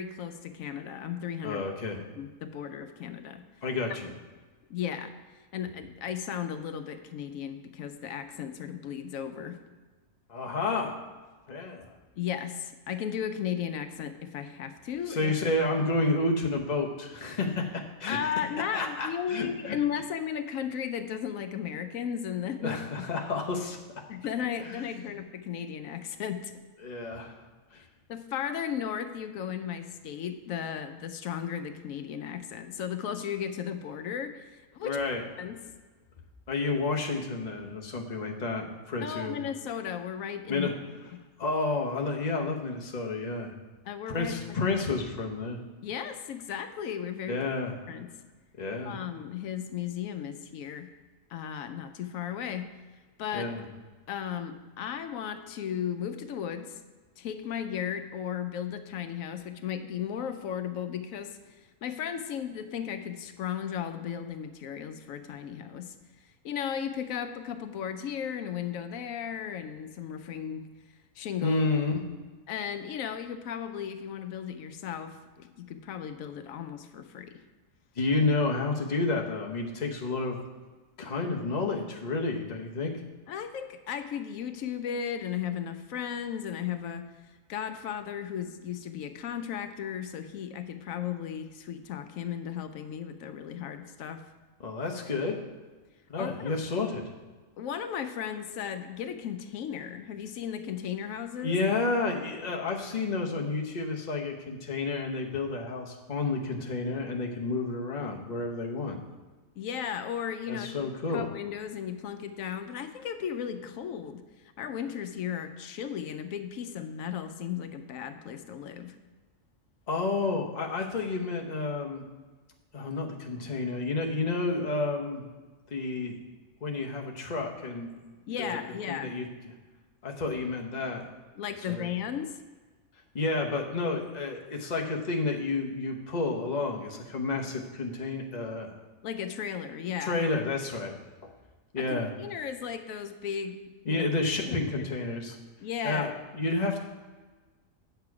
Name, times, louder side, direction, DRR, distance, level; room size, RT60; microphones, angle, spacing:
voice 1, 0.0-1.6 2.2-3.4 4.7-5.1 5.5-9.6 12.2-15.3 18.1-23.0 24.1-26.5 28.1-35.0 35.4-35.6 39.0-40.7 41.1-41.2 43.9-44.8 45.8-47.4 47.9-48.1 48.8-50.9 51.3-52.7 53.2-53.5 54.1-56.8 57.2-65.9 66.4-70.7 71.2-71.6 72.5-77.4 83.3-87.1 87.5-94.2 96.1-96.6 97.6-101.6 109.6-114.2 114.6-119.0 128.3-129.1 131.4-132.3 139.0-140.2 141.8-143.6 143.8-144.1 144.5-144.6 145.6-146.1, left 8 dB, 90° left, 9 dB, 1.0 m, -35 dB
voice 2, 1.4-2.0 3.6-4.1 10.3-11.0 11.5-11.9 15.1-18.3 18.7-19.8 22.6-23.8 24.6-25.1 26.8-27.4 27.7-27.8 34.8-35.2 36.5-39.4 40.5-40.7 41.4-43.5 44.1-45.6 47.3-47.7 48.6-49.0 53.3-53.7 71.4-72.0 78.0-80.4 81.0-82.9 94.6-95.4 96.1-97.0 101.4-109.0 110.5-111.3 119.9-122.0 122.7-125.3 125.7-126.2 126.6-127.9 128.4-129.3 130.0-131.0 131.7-131.9 133.1-138.7 140.0-140.9 141.2-141.3 141.7-142.1 143.9-145.4 145.8-146.8, left 3 dB, 35° left, 1 dB, 1.0 m, -30 dB
8.2 x 6.8 x 4.7 m, 1.3 s
omnidirectional pair, 1.4 m